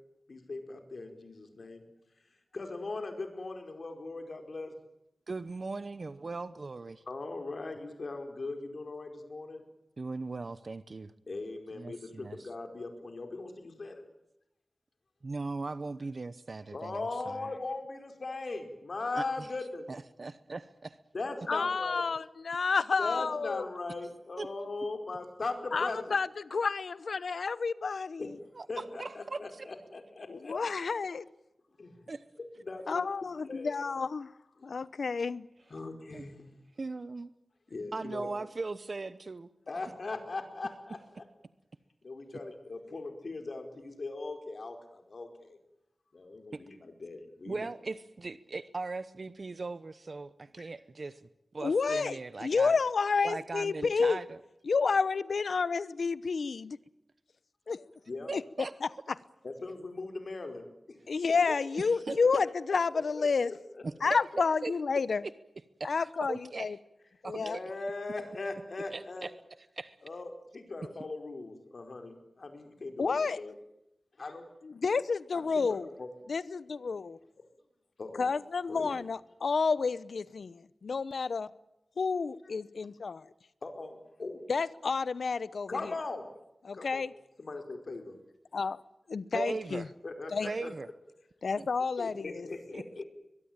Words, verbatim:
Be safe out there in Jesus' name. Cousin Lorna, good morning and well glory. God bless. Good morning and well glory. All right, you sound good. You doing all right this morning? Doing well, thank you. Amen. Yes, May the strength yes. of God be upon y'all. We don't see you Saturday. No, I won't be there Saturday. Oh, it won't be the same. My goodness. That's not oh, right. no. That's not right. Oh, my. Stop the press. I'm about to cry in front of everybody. What? Oh, no. Okay. Okay. Yeah. Yeah, I know. know. I feel sad, too. No, we try to uh, pull the tears out until you say, okay, I'll come. Okay. No, we won't be like that. We well, know. It's the R S V P's over, so I can't just bust what? in there like you I, don't R S V P. Like I'm you already been R S V P'd. Yeah. As soon as we move to Maryland. Yeah, you you at the top of the list. I'll call you later. I'll call okay. you later. Yeah. Oh, she trying to follow rules, uh, honey. I mean, you can't do what? That. I don't. This is the rule. This is the rule. Uh-oh. Cousin Lorna always gets in, no matter who is in charge. Uh oh. That's automatic over Come here. Come on. Okay. Come on. Somebody say favor. Uh, thank favor. you. Thank favor. That's all that is.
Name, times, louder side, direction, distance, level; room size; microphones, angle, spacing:
voice 1, 0.3-1.8 2.5-4.7 7.1-9.6 11.3-14.0 16.7-19.9 21.1-22.0 23.0-26.2 28.2-28.3 28.7-30.8 31.8-32.0 32.6-33.0 33.5-33.8 35.7-36.5 37.7-38.3 39.6-41.2 42.0-45.6 46.1-47.7 58.1-58.3 59.4-61.5 61.9-62.5 62.9-64.1 67.4-69.3 70.0-73.5 74.2-74.4 75.3-76.1 78.0-78.3 78.7-78.9 83.6-84.4 85.7-86.3 86.7-87.0 87.4-88.2 89.3-89.6 90.0-90.7 92.0-93.0, left 3 dB, 60° left, 4.8 m, -39 dB
voice 2, 5.3-7.0 10.0-11.1 11.7-12.4 15.2-17.0 17.3-17.5 19.1-19.5 19.9-21.0 24.4-24.5 28.5-28.7 29.0-29.7 32.1-32.2 36.1-36.2 36.8-37.3 37.9-39.5 46.5-46.6 47.5-51.2 51.5-52.7 53.2-54.4 58.3-58.7 62.1-62.2 63.8-63.9 64.6-64.7 65.8-65.9 66.2-66.7 67.2-67.6 68.9-69.3 69.8-70.0 89.3-89.9 90.4-90.9 91.6-91.7 92.7-92.8, right 3 dB, 50° right, 0.9 m, -38 dB
voice 3, 21.5-23.6 25.7-28.4 30.3-31.3 32.9-34.3 34.6-35.5 51.6-54.2 54.6-56.8 57.7-57.9 58.3-58.4 58.8-58.9 61.1-63.5 64.0-65.2 65.8-66.8 67.2-67.6 73.0-73.4 74.6-75.9 76.3-77.2 78.2-81.5 82.0-83.3 84.5-85.9 86.6-87.1 88.5-88.8 89.1-89.9 90.3-90.5 91.4-92.5, left 4 dB, 80° left, 0.9 m, -30 dB
22.5 x 22.0 x 8.9 m
wide cardioid pair, 100°, 0 cm